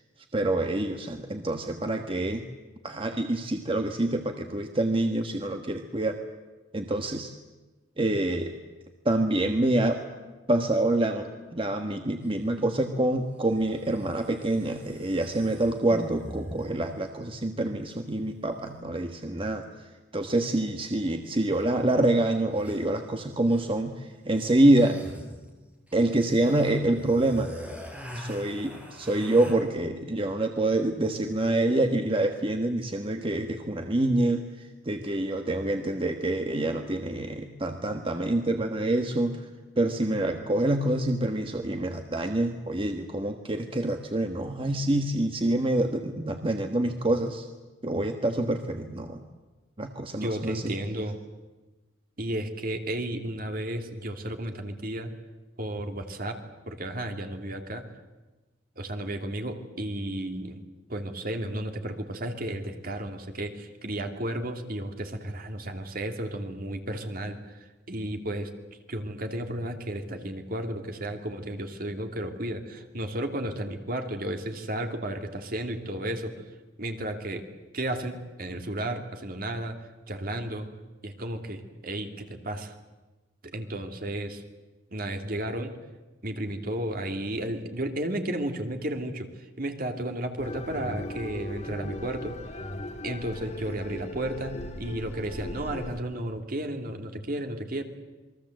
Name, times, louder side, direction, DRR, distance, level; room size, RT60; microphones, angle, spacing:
voice 1, 0.3-2.4 2.8-6.2 6.7-7.3 8.0-8.5 9.0-10.0 10.5-19.6 20.1-25.0 25.9-27.5 28.1-39.5 39.8-47.5 47.8-49.2 49.8-50.6, right 1 dB, 30° right, 5 dB, 1.4 m, -26 dB
sound 1, 12.2-12.3 13.5-17.0 20.4-20.5 21.4-21.8 22.1-22.2 22.4-23.8 24.4-29.5, equal, 10° right, 4.8 m, -43 dB
voice 2, 50.2-51.2 52.2-55.1 55.6-57.8 58.8-60.6 60.9-67.4 67.9-68.5 68.9-76.3 76.8-77.5 77.7-79.8 80.1-80.7 81.0-82.7 83.4-84.4 84.9-85.7 86.2-89.3 89.6-92.4 93.0-97.8, right 1 dB, 55° right, 5 dB, 2.6 m, -33 dB
sound 2, 90.4-96.0, left 1 dB, 40° left, 2.2 m, -38 dB
28.0 x 21.5 x 7.9 m, 1.2 s
head